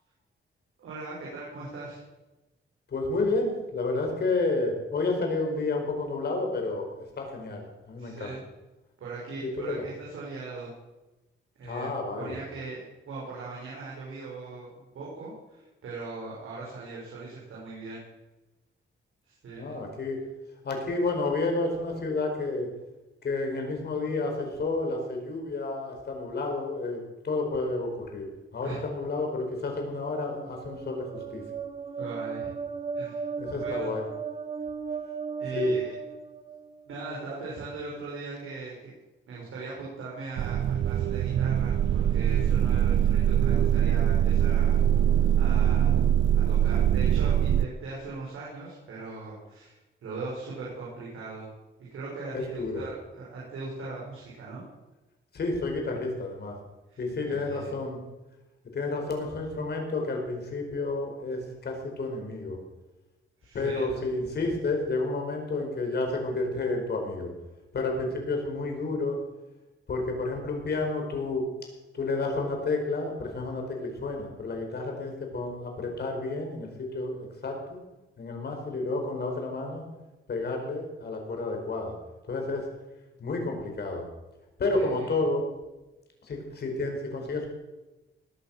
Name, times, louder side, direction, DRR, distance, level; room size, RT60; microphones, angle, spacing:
voice 1, 0.8-2.0 8.0-8.4 9.0-9.8 10.1-10.7 11.6-11.9 12.2-18.0 19.2-19.7 28.6-28.8 32.0-32.5 32.9-33.2 33.6-33.9 35.4-35.9 36.9-38.9 39.3-44.8 45.3-46.0 46.3-51.5 51.9-54.6 56.9-57.7 63.4-64.0 84.7-84.8, right 3 dB, 85° right, -6 dB, 5.9 m, -39 dB
voice 2, 2.9-8.3 9.4-9.9 11.6-12.4 19.5-20.2 20.6-22.7 23.2-28.3 28.5-31.4 33.4-34.0 35.5-35.8 52.3-52.8 55.3-56.6 57.0-58.0 58.7-62.6 63.5-67.3 67.7-69.2 69.9-71.5 71.9-77.8 78.2-79.9 80.3-81.9 82.3-82.7 83.2-84.1 84.6-85.5 86.2-87.5, left 3 dB, 55° left, 2 dB, 4.7 m, -30 dB
sound 1, 30.1-36.8, right 6 dB, 30° right, 1.0 m, -36 dB
sound 2, 40.4-47.7, right 10 dB, 65° right, 0.5 m, -23 dB
19.5 x 9.4 x 7.8 m, 1.1 s
wide cardioid pair, 140°, 21 cm